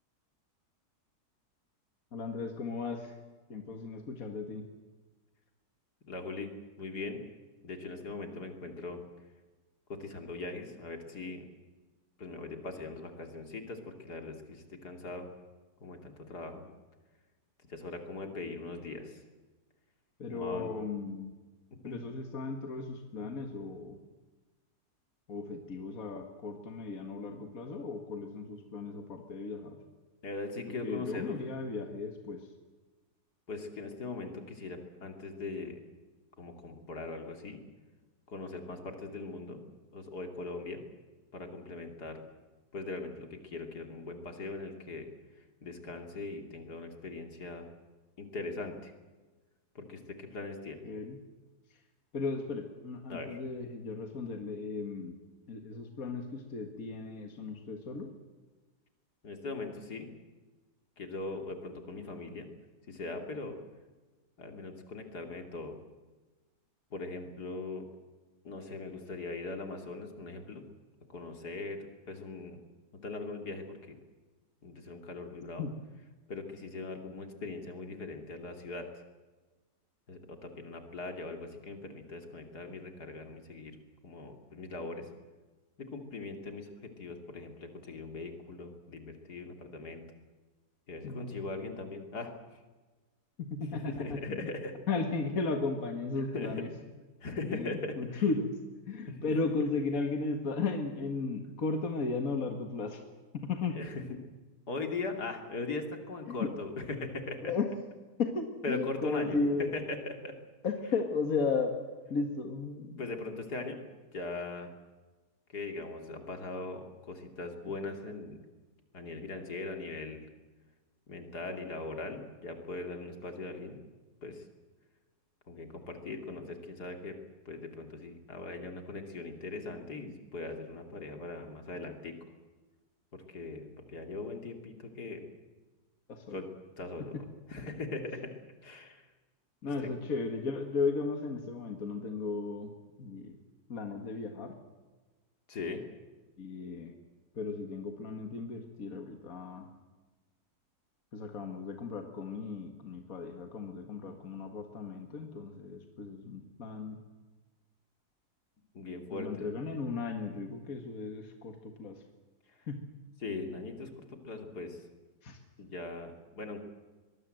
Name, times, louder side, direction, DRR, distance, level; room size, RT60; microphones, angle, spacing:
voice 1, 2.1-3.2 3.5-4.7 20.2-21.3 21.8-24.0 25.3-29.8 30.8-32.5 50.9-51.2 52.1-55.2 55.5-58.1 75.6-75.7 91.0-91.4 93.5-94.5 94.9-96.7 97.5-98.5 98.9-103.0 103.3-103.8 106.3-106.5 107.4-107.7 108.2-109.7 110.6-111.7 112.1-113.1 136.1-136.4 139.6-142.7 143.0-143.4 143.7-144.5 146.4-146.9 147.4-149.7 151.1-157.0 159.1-162.0 162.7-162.8 165.2-165.4, left 4 dB, 60° left, 5 dB, 2.2 m, -35 dB
voice 2, 6.1-7.2 7.6-9.0 9.9-11.5 12.2-15.3 15.8-16.6 17.7-19.2 20.3-20.7 21.7-22.0 30.2-31.4 33.5-35.8 36.4-37.6 38.3-39.6 39.9-40.8 41.3-42.2 42.7-45.1 45.6-47.7 48.2-48.9 49.7-50.8 53.1-53.4 59.2-60.1 61.0-62.5 62.9-63.6 64.4-65.8 66.9-67.9 68.4-70.6 71.1-72.6 73.0-73.9 74.6-75.6 76.3-79.0 80.1-83.8 84.0-85.1 85.8-90.0 90.9-92.6 93.8-94.7 96.2-96.6 97.2-98.2 99.1-99.3 103.7-104.0 104.7-107.5 108.6-110.4 113.0-113.8 114.1-114.7 115.5-118.4 118.9-120.3 121.1-123.8 124.2-124.4 125.5-127.2 127.4-132.2 133.1-135.3 136.3-136.5 136.8-137.2 137.5-138.3 138.6-139.1 139.8-139.9 145.5-145.8 158.7-159.5 163.2-164.8 165.6-166.6, left 3 dB, 80° left, 5 dB, 3.2 m, -40 dB
23.5 x 21.0 x 7.9 m, 1.3 s
omnidirectional pair, 1.7 m